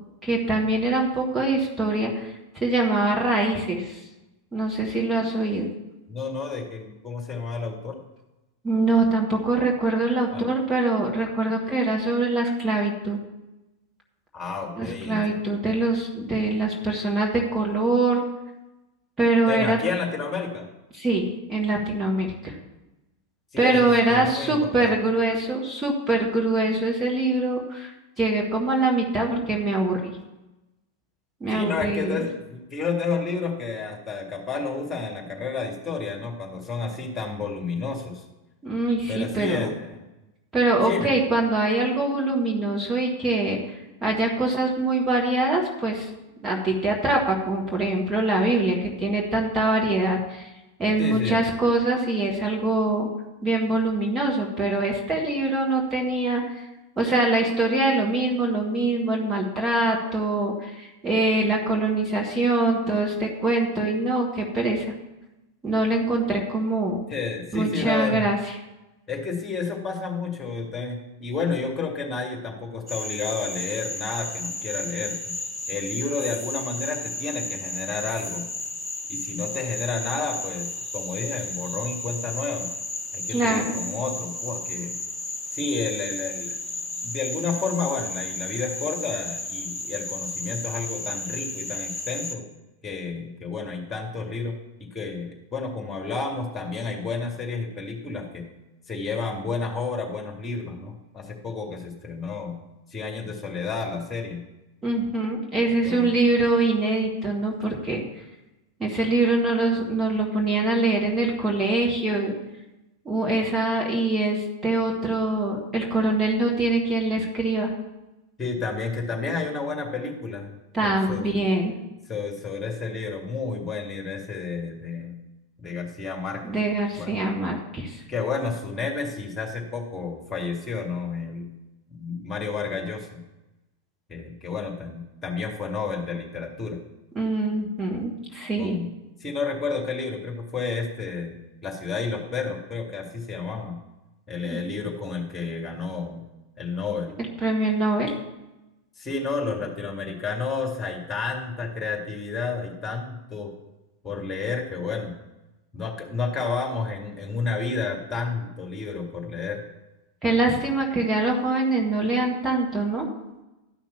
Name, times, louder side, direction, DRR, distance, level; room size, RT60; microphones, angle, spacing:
voice 1, 0.2-2.3 2.6-4.0 4.5-5.7 8.6-13.2 14.8-18.2 19.2-19.8 21.0-22.5 23.6-27.9 28.2-30.1 31.4-32.2 38.6-39.7 40.5-43.6 44.0-46.1 46.4-50.5 50.8-53.1 53.4-56.4 57.0-64.9 65.6-67.0 67.5-68.4 83.3-83.8 104.8-108.0 108.8-112.4 113.1-117.7 120.7-121.7 126.4-128.0 137.2-138.8 144.5-144.6 147.2-148.1 160.2-163.1, right 2 dB, 15° right, -1 dB, 2.0 m, -24 dB
voice 2, 6.1-8.0 10.3-10.5 14.3-15.4 19.5-20.7 23.5-25.0 31.5-38.2 39.1-40.0 40.9-41.1 51.0-51.4 67.1-68.2 69.1-75.3 75.7-78.5 79.1-82.7 83.1-85.0 85.5-86.5 87.0-92.4 92.8-94.6 94.9-98.5 98.9-102.6 102.9-104.4 105.8-106.1 118.4-120.6 120.8-121.4 122.1-125.2 125.6-126.6 127.0-127.2 128.1-131.5 131.9-133.2 134.1-136.8 138.6-138.9 139.2-143.8 144.3-146.2 146.6-147.1 149.0-153.5 154.0-155.2 155.7-159.6, left 4 dB, 20° left, 1 dB, 2.2 m, -31 dB
Frog, 72.9-92.4, left 2 dB, 5° left, 1.4 m, -33 dB
12.5 x 5.9 x 7.2 m, 0.98 s
figure-of-eight pair, 90°, 0 cm